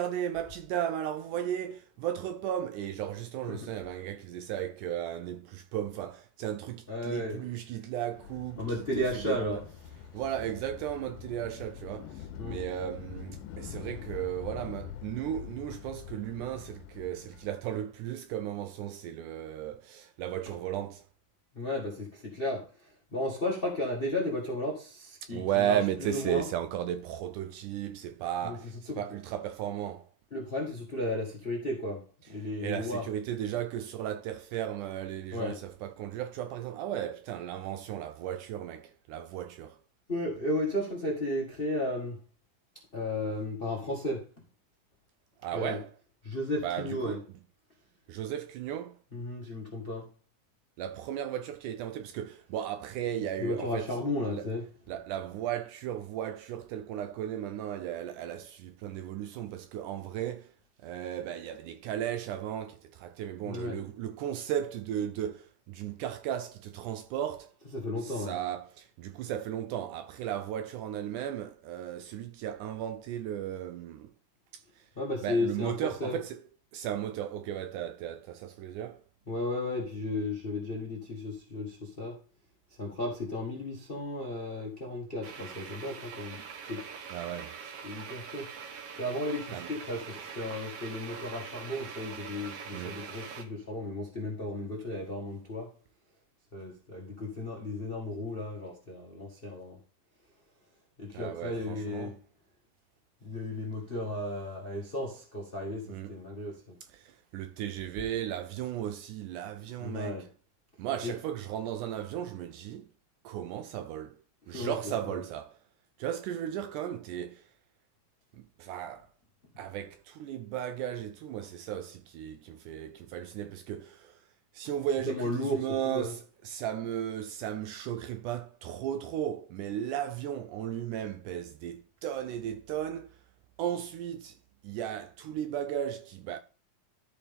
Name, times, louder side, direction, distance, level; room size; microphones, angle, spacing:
voice 1, 0.0-9.6 10.1-21.1 25.2-30.1 32.6-39.8 45.4-45.9 46.6-47.2 48.1-49.0 50.8-54.0 54.3-54.5 54.9-60.5 60.8-67.5 68.0-74.1 74.5-74.9 75.2-76.4 76.7-79.0 87.1-87.6 89.5-89.7 92.7-93.0 101.1-102.2 105.9-106.2 106.9-110.3 110.8-112.9 113.2-114.2 114.5-115.6 116.0-117.5 118.4-119.1 119.6-124.3 124.5-133.2 133.6-134.4 134.6-136.4, right 10 dB, 80° right, 1.9 m, -35 dB
voice 2, 6.9-7.5 8.6-9.6 12.4-12.6 21.5-26.5 28.4-28.6 28.9-29.0 30.3-33.1 35.3-35.6 40.1-42.2 42.9-44.2 45.5-45.8 46.2-47.2 49.1-50.1 53.4-54.6 63.4-63.8 67.7-68.3 74.9-76.2 79.3-82.2 82.8-86.4 86.6-86.8 87.8-88.5 89.0-95.7 96.5-99.8 101.0-102.2 103.2-106.7 109.8-110.3 111.0-111.1 114.5-114.7 115.1-115.2 125.1-126.1, left 1 dB, 45° left, 0.7 m, -34 dB
sound 1, 8.2-17.6, left 9 dB, 75° left, 2.3 m, -45 dB
sound 2, 85.2-93.4, right 6 dB, 65° right, 1.6 m, -43 dB
13.0 x 4.9 x 3.5 m
omnidirectional pair, 4.0 m